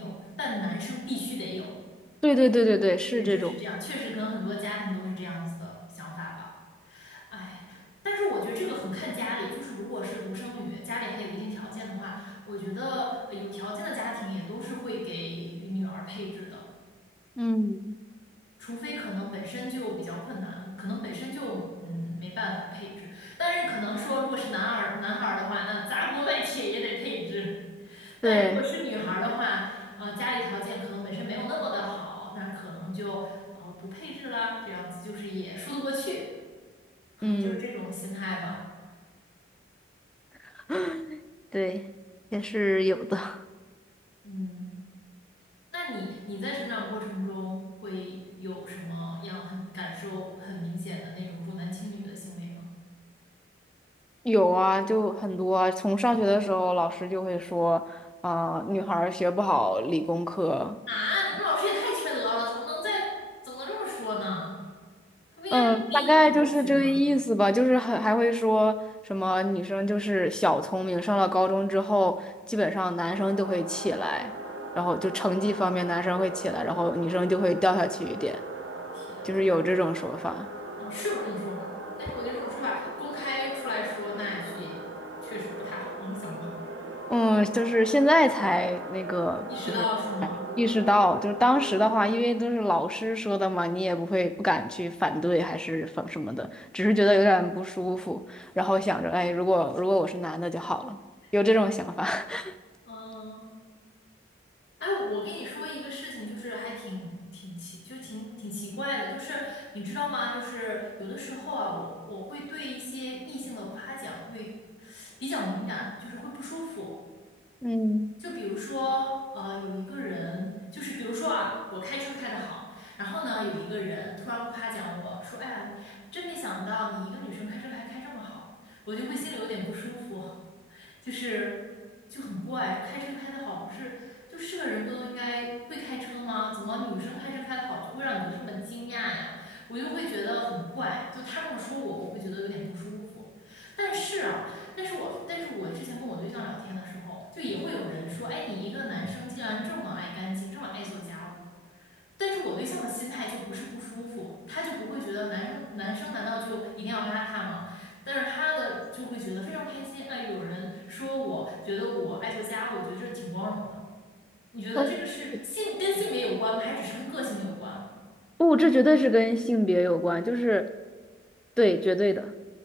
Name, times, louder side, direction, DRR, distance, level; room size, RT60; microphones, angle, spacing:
voice 1, 0.0-1.7 3.1-6.5 6.8-16.6 18.6-27.5 27.8-36.3 37.2-38.6 44.2-44.8 45.7-52.7 60.9-63.1 63.4-64.5 65.4-66.9 78.9-79.3 80.8-81.7 82.0-84.8 85.2-86.5 89.5-90.3 100.7-100.8 102.8-103.4 104.8-114.5 114.8-116.9 118.2-130.3 130.7-131.5 132.1-151.4 151.9-163.8 164.5-167.8, left 1 dB, 70° left, -4 dB, 2.1 m, -34 dB
voice 2, 2.2-3.5 17.4-18.0 28.2-28.6 37.2-37.6 40.7-41.2 41.5-41.8 42.3-43.4 54.2-60.8 65.5-68.8 69.1-74.3 74.8-78.4 79.2-80.5 87.1-89.8 90.6-101.0 101.3-102.5 117.6-118.1 164.8-164.9 168.4-170.7 171.6-172.3, equal, 5° left, 10 dB, 0.3 m, -25 dB
sound 1, 73.1-92.1, right 2 dB, 85° right, 1.4 m, -38 dB
16.0 x 6.2 x 3.5 m, 1.5 s
head